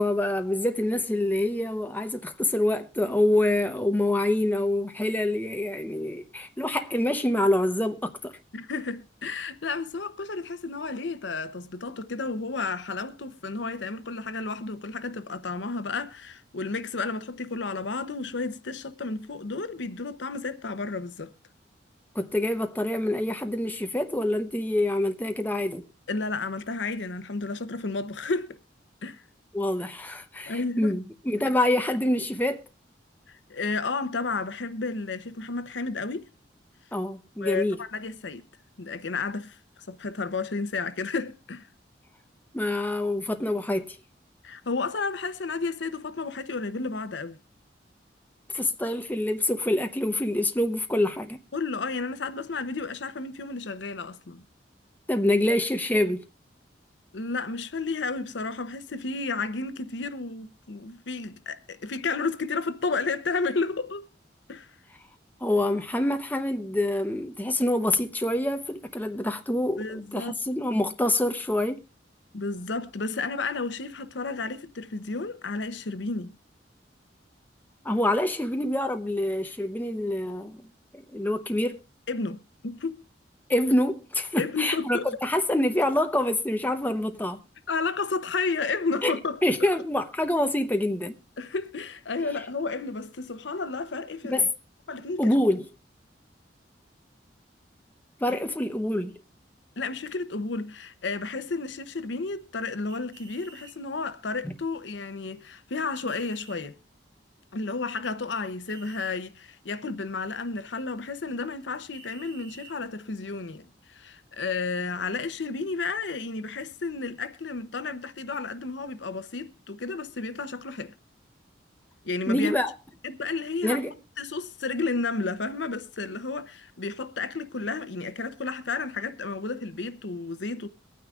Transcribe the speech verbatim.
بقى بالذات الناس اللي هي عايزة تختصر وقت أو أو مواعين أو حلل، يعني الواحد ماشي مع العزاب أكتر. لا بس هو الكشري تحس ان هو ليه ت- تظبيطاته كده، وهو حلاوته في ان هو يتعمل كل حاجه لوحده، وكل حاجه تبقى طعمها بقى. والميكس بقى لما تحطي كله على بعضه وشويه زيت الشطه من فوق، دول بيدوله الطعم زي بتاع بره بالظبط. كنت جايبة الطريقة من أي حد من الشيفات ولا أنتي عملتها كده عادي؟ لا لا، عملتها عادي، انا الحمد لله شاطره في المطبخ. واضح. ايوه. متابعة أي حد من الشيفات؟ اه آه، متابعه، بحب الشيف محمد حامد قوي. اه وطبعا جميل. نادية السيد، ده انا قاعده في صفحتها اربعة وعشرين ساعه كده. ما وفاطمة أبو حياتي هو اصلا انا بحس نادية السيد وفاطمه ابو حياتي قريبين لبعض قوي. في ستايل، في اللبس وفي الأكل وفي الأسلوب وفي كل حاجة. كله اه، يعني انا ساعات بسمع الفيديو مبقاش عارفه مين فيهم اللي شغاله اصلا. طب نجلاء الشرشابي؟ لا مش فان ليها قوي بصراحة، بحس فيه عجين كتير و- وفي في كالوريز كتيرة في الطبق اللي هي بتعمله. هو محمد حامد آم، تحس ان هو بسيط شوية في الأكلات بتاعته، بالظبط. تحس ان هو مختصر شوية. بالظبط، بس انا بقى لو شيف هتفرج عليه في التلفزيون، علاء الشربيني. هو علاء الشربيني بيقرب للشربيني ال- اللي هو الكبير. ابنه. ابنه. ابنه. انا كنت حاسة ان في علاقة بس مش عارفة اربطها. علاقة سطحية ابنه. حاجة بسيطة جدا. ايوه، لا هو ابنه، بس سبحان الله فرق في ال... بس هما الاتنين كانوا. قبول، فرق في القبول. لا مش فكرة قبول. أه بحس ان الشيف شربيني الطريق اللي هو الكبير، بحس ان هو طريقته يعني فيها عشوائية شوية. اللي هو حاجة تقع يسيبها ي- ياكل بالمعلقة من الحلة، وبحس ان ده ما ينفعش يتعمل من شيف على تلفزيون يعني. آه علاء الشربيني بقى، يعني بحس ان الاكل من طالع من تحت ايده، على قد ما هو بيبقى بسيط وكده بس بيطلع شكله حلو. يعني ما نيجي بيعملش بقى حاجات بقى اللي هي نرجع. هنحط صوص رجل النملة، فاهمة؟ بس اللي هو بيحط اكل كلها، يعني اكلات كلها فعلا حاجات تبقى موجودة في البيت وزيت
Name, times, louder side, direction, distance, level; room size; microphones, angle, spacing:
voice 1, 0.0-8.3 22.1-25.9 29.5-32.6 36.9-37.8 42.5-44.0 48.5-51.4 55.1-56.2 65.4-69.8 70.1-71.8 77.8-80.6 80.9-81.8 83.5-87.4 89.0-89.1 89.4-91.1 94.3-94.5 95.2-95.6 98.2-99.2 104.4-104.5 122.3-122.7 123.6-124.0, left 1 dB, 10° left, 0.8 m, -26 dB
voice 2, 8.5-21.3 26.1-28.6 29.0-29.2 30.5-30.9 33.3-36.3 37.4-38.4 38.8-39.6 39.9-41.7 44.4-47.4 51.5-54.4 57.1-64.0 64.5-64.7 69.8-70.4 72.3-76.4 82.1-83.0 84.4-85.1 87.7-89.4 91.4-94.5 94.9-95.3 99.8-106.8 107.5-120.9 122.0-122.5 123.0-123.8 124.2-130.7, left 4 dB, 80° left, 0.8 m, -32 dB
metal whistle, 102.9-103.7 105.9-106.6 108.7-109.1 111.9-112.8, right 4 dB, 25° right, 1.8 m, -50 dB
23.0 x 9.4 x 2.4 m
head